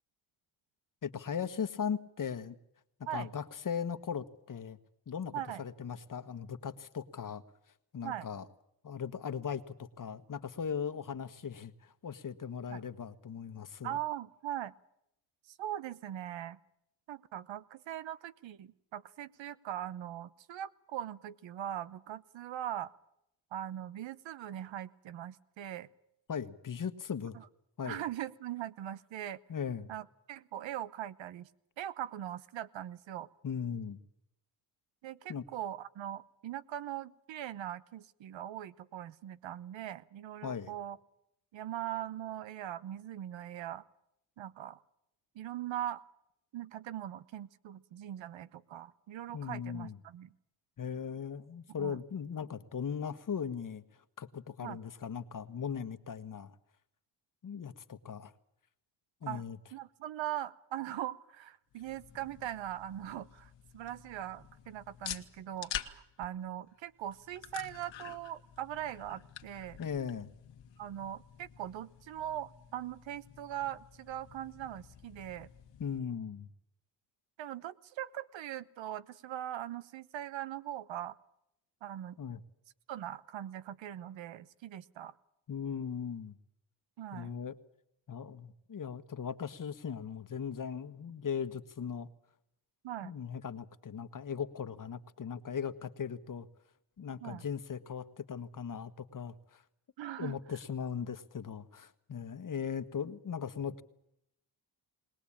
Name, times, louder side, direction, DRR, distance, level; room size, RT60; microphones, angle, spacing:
voice 1, 1.0-2.6 3.1-4.8 5.1-7.4 7.9-8.4 8.8-14.0 26.3-27.4 27.8-28.0 29.5-29.9 33.4-34.0 35.3-35.4 40.4-40.7 49.3-50.0 50.8-56.6 57.4-58.3 59.2-59.6 69.8-70.3 75.8-76.5 82.2-82.4 85.5-86.4 87.1-87.5 88.1-92.1 93.0-96.5 97.0-99.6 100.2-103.8, left 7 dB, 40° left, 11 dB, 1.5 m, -38 dB
voice 2, 13.8-14.7 15.5-16.6 17.1-22.9 23.5-25.9 27.3-27.5 27.9-29.4 29.9-31.5 31.8-33.3 35.0-41.0 41.5-43.8 44.4-44.8 45.3-46.0 46.5-50.3 51.8-52.0 54.6-54.8 59.2-59.4 59.7-69.8 70.8-75.5 77.4-81.2 81.8-82.2 82.9-85.1 87.0-87.3 92.8-93.1 97.2-97.4 100.0-100.4, right 12 dB, 70° right, 17 dB, 1.0 m, -41 dB
sound 1, 61.7-76.0, left 10 dB, 65° left, 1.7 m, -48 dB
21.0 x 19.5 x 8.7 m, 0.79 s
cardioid pair, 75°, 47 cm